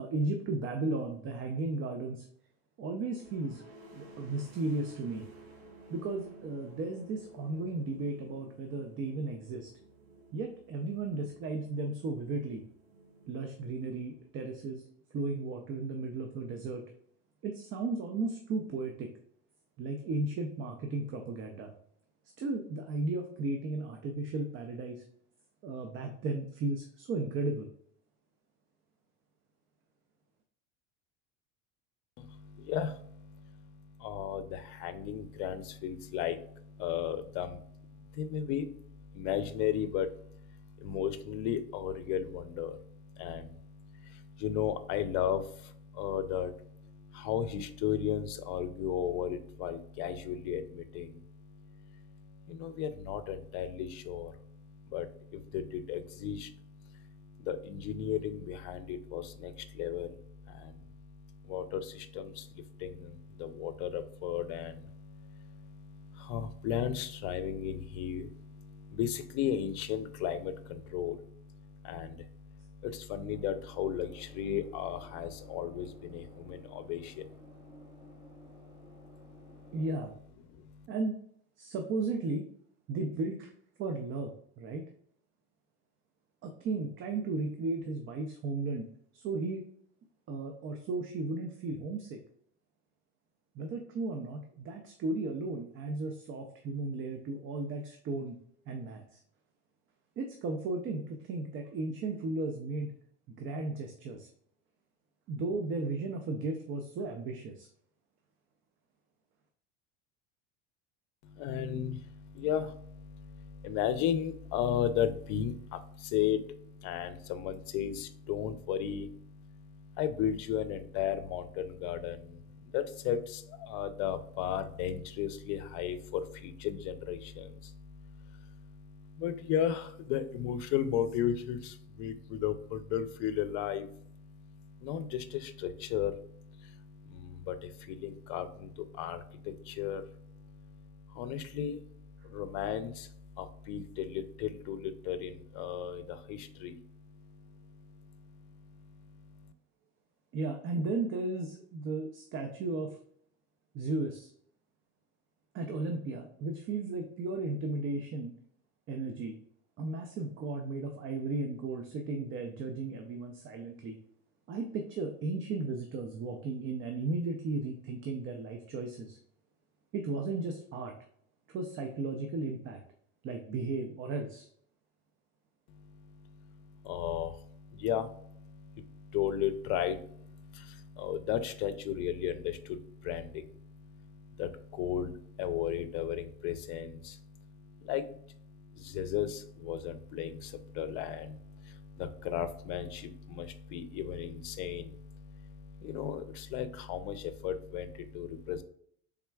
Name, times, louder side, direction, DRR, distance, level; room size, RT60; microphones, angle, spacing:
voice 1, 0.0-2.3 2.8-3.7 3.9-5.3 5.9-9.7 10.3-12.6 13.3-14.9 15.1-16.8 17.4-19.1 19.8-21.7 22.4-25.0 25.6-27.7 79.7-80.1 80.9-81.2 81.6-82.4 82.9-83.5 83.8-84.8 86.4-88.9 89.1-89.6 90.3-92.2 93.6-98.4 98.7-99.2 100.2-102.9 103.4-104.3 105.3-107.7 150.3-153.0 153.7-154.3 155.5-158.3 158.9-159.3 159.8-164.0 164.5-169.2 169.9-170.9 171.5-172.8 173.2-174.5, right 3 dB, 40° right, 4 dB, 0.5 m, -35 dB
sound 1, 3.0-14.5, right 2 dB, 80° right, 1.3 m, -55 dB
voice 2, 32.2-79.8 80.5-80.9 111.2-149.5 175.7-198.6, left 10 dB, 60° left, 12 dB, 0.6 m, -36 dB
sound 2, 73.3-80.1, equal, 10° right, 0.8 m, -56 dB
4.3 x 3.6 x 2.3 m, 0.63 s
supercardioid pair, 115°, 32 cm